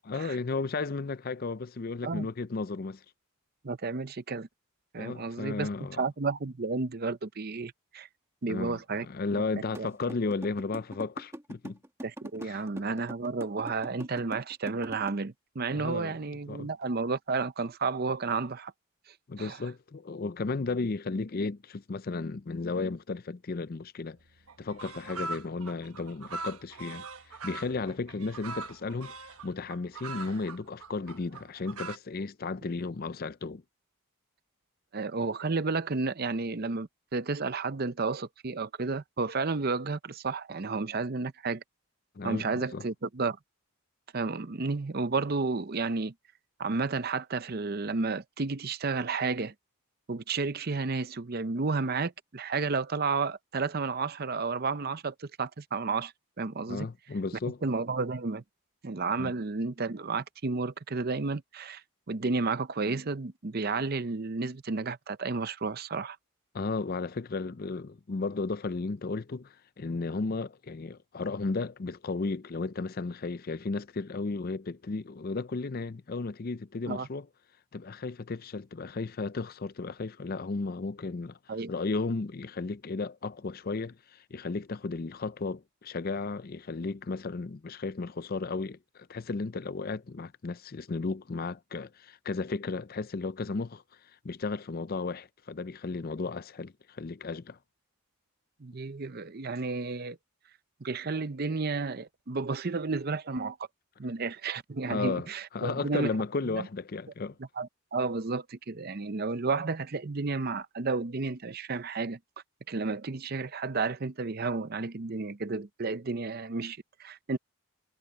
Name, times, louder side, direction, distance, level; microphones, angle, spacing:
voice 1, 0.1-3.0 5.0-6.0 8.5-11.8 12.4-12.6 15.7-16.2 16.5-16.7 19.3-24.2 24.6-33.6 42.2-42.9 56.7-57.6 59.2-59.3 66.5-77.3 77.7-81.4 81.7-93.8 94.2-97.6 104.9-105.3 105.5-107.4, left 3 dB, 40° left, 0.5 m, -34 dB
voice 2, 3.6-4.5 4.9-8.1 8.4-9.1 9.3-9.4 9.8-9.9 12.0-18.7 19.4-19.6 34.9-41.6 42.2-43.4 44.1-46.1 46.6-49.5 50.1-56.9 57.6-58.4 58.8-66.2 76.9-77.1 81.5-81.7 98.6-100.2 100.8-103.6 104.0-106.1 106.5-106.7 107.6-112.2 112.7-117.4, right 4 dB, 45° right, 0.7 m, -32 dB
sound 1, 9.7-15.1, equal, 10° right, 1.8 m, -42 dB
sound 2, 24.2-24.3 24.5-32.0, right 3 dB, 80° right, 1.1 m, -42 dB
head